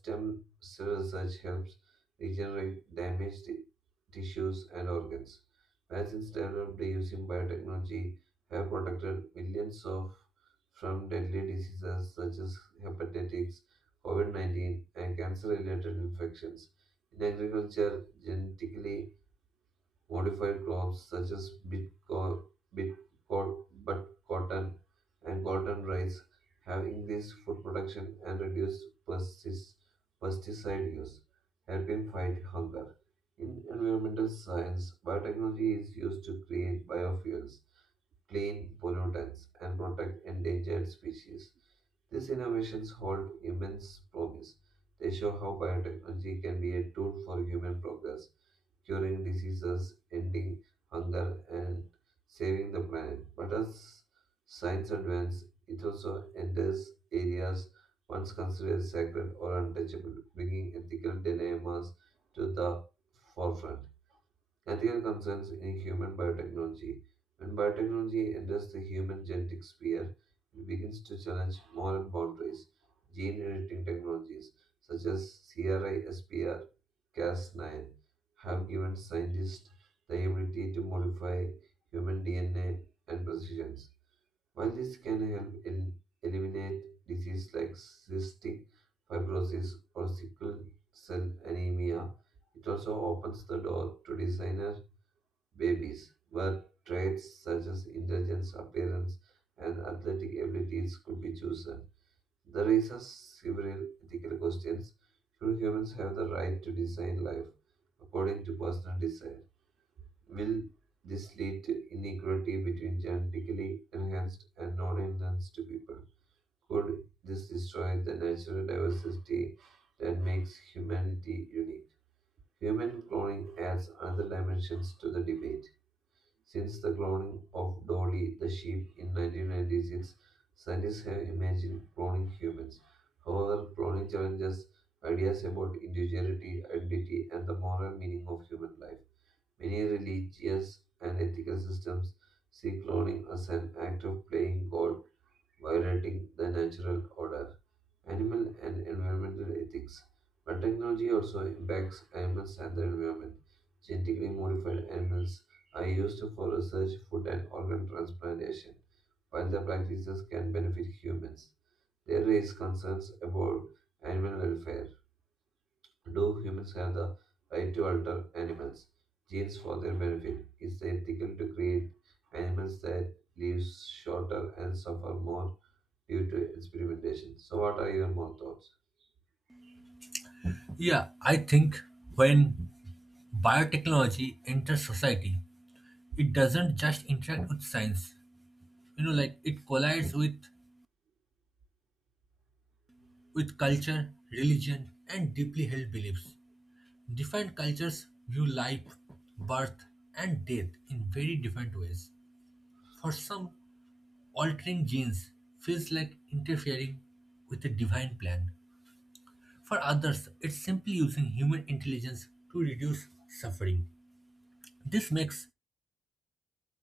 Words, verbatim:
stem cell research helps regenerate damaged ti- tissues and organs. Vaccines developed using biotechnology have protected millions of from deadly diseases such as hepatitis, COVID nineteen, and cancer related infections. In agriculture, genetically modified crops such as beet, co- beet co- but cotton and cotton rice have increased food production and reduced pestis- pesticide use, helping fight hunger. In environmental science, biotechnology is used to create biofuels, clean pollutants, and protect endangered species. These innovations hold immense promise. They show how biotechnology can be a tool for human progress, curing diseases, ending hunger, and saving the planet. But as science advances, it also enters areas once considered sacred or untouchable, bringing ethical dilemmas to the forefront. Ethical concerns in human biotechnology. When biotechnology enters the human genetic sphere, it begins to challenge moral boundaries. Gene editing technologies such as CRISPR Cas nine have given scientists the ability to modify human D N A and precisions. While this can help el- eliminate diseases like cystic fibrosis or sickle cell anemia, it also opens the door to designer babies, where traits such as intelligence, appearance, and athletic abilities could be chosen. The raises several ethical questions. Should humans have the right to design life according to personal desire? Will this lead to inequality between genetically enhanced and non enhanced people? Could this destroy the natural diversity that makes humanity unique? Human cloning adds another dimension to the debate. Since the cloning of Dolly the sheep in nineteen ninety-six, scientists have imagined cloning humans. However, cloning challenges ideas about individuality, identity, and the moral meaning of human life. Many religious and ethical systems see cloning as an act of playing God, violating the natural order. Animal and environmental ethics. But technology also impacts animals and the environment. Genetically modified animals are used for research, food, and organ transplantation. While the practices can benefit humans, they raise concerns about animal welfare. Do humans have the right to alter animals' genes for their benefit? Is it ethical to create animals that live shorter and suffer more due to experimentation? So, what are your more thoughts? Yeah, I think when biotechnology enters society, it doesn't just interact with science. You know, like it collides with with culture, religion, and deeply held beliefs. Different cultures view life, birth, and death in very different ways. For some, altering genes feels like interfering with a divine plan. For others, it's simply using human intelligence to reduce suffering. This makes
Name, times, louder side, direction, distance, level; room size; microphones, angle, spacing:
voice 1, 0.0-1.7 2.2-3.6 4.1-5.4 5.9-8.1 8.5-10.2 10.8-13.6 14.0-16.7 17.1-19.1 20.1-22.5 22.7-24.8 25.2-26.2 26.6-29.7 30.2-31.2 31.7-32.9 33.4-37.6 38.3-41.5 42.1-44.5 45.0-48.3 48.9-50.6 50.9-51.9 52.3-54.0 54.5-57.7 58.1-61.9 62.3-62.9 63.2-63.9 64.7-67.0 67.4-70.1 70.5-72.6 73.1-74.5 74.9-76.7 77.1-78.0 78.4-79.6 80.1-81.7 81.9-83.9 84.6-85.9 86.2-88.6 89.1-92.2 92.6-94.8 95.5-99.2 99.6-101.8 102.5-104.9 105.4-107.6 108.0-109.4 110.3-110.7 111.0-116.0 116.7-121.9 122.6-125.7 126.5-130.1 130.6-133.0 133.2-134.7 135.0-139.0 139.6-142.1 142.5-145.1 145.6-147.6 148.0-150.0 150.5-153.4 153.8-158.7 159.3-161.5 162.1-163.7 164.0-164.9 166.1-167.2 167.5-168.8 169.3-171.9 172.3-175.6 176.1-178.7 202.9-203.0, right 3 dB, 80° right, 3.6 m, -35 dB
voice 2, 179.5-185.4 185.8-188.1 189.0-190.4 193.3-196.3 197.1-198.9 199.4-199.9 200.1-202.1 203.0-203.5 204.3-205.3 205.6-207.0 207.5-208.5 209.4-212.3 212.5-213.8 214.8-215.5, right 2 dB, 10° right, 0.5 m, -31 dB
15.5 x 7.9 x 2.2 m
wide cardioid pair, 155°, 0 cm